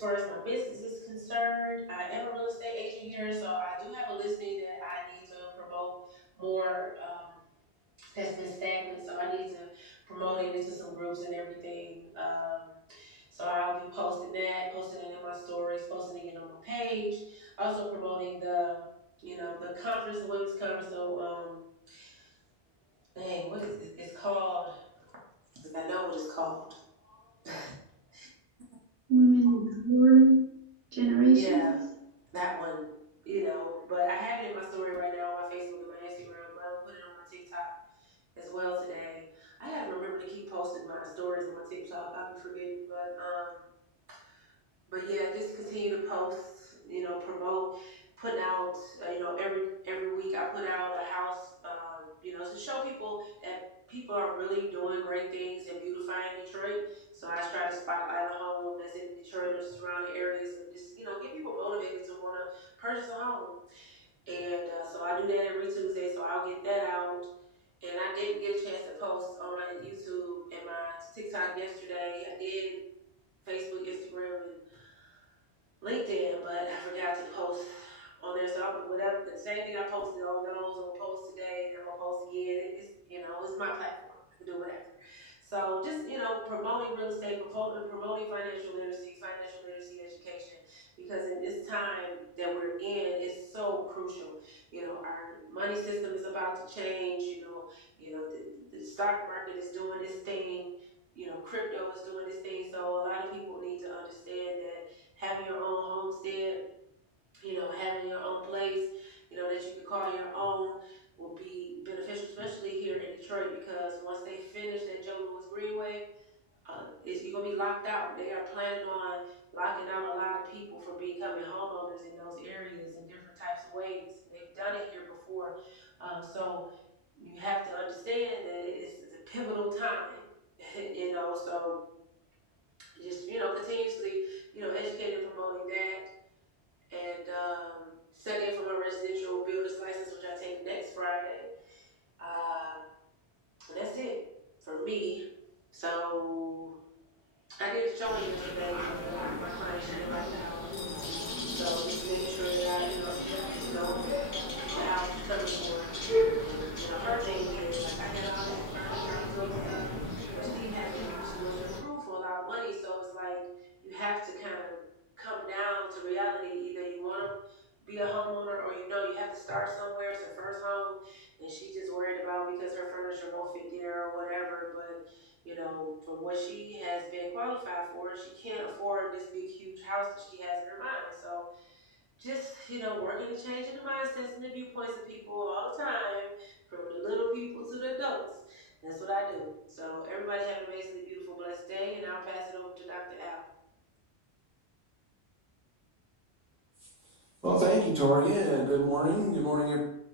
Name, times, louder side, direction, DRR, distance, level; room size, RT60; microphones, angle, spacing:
voice 1, 0.0-7.4 8.0-18.9 19.2-21.6 21.9-22.3 23.2-24.9 25.6-27.8 28.1-28.3 31.3-31.9 32.3-32.9 33.3-37.7 38.0-43.6 44.1-44.5 44.9-53.6 53.9-67.2 67.8-72.8 73.5-75.2 75.8-100.9 101.2-106.7 107.3-116.1 116.6-126.7 127.2-130.2 130.6-131.8 132.8-136.0 136.9-141.9 142.2-142.9 143.6-144.2 144.6-145.3 145.7-146.8 147.5-154.2 154.6-163.5 163.8-164.8 165.2-193.5, equal, 65° right, -4 dB, 0.9 m, -36 dB
voice 2, 29.1-30.5 30.9-31.7, right 3 dB, 85° right, -3 dB, 1.2 m, -21 dB
sound 1, 148.0-161.8, left 1 dB, 20° left, 0.6 m, -35 dB
sound 2, 150.7-154.9, left 4 dB, 55° left, 0.7 m, -45 dB
voice 3, 197.4-199.8, right 1 dB, 5° right, -7 dB, 1.0 m, -26 dB
2.8 x 2.8 x 2.4 m, 0.76 s
omnidirectional pair, 1.1 m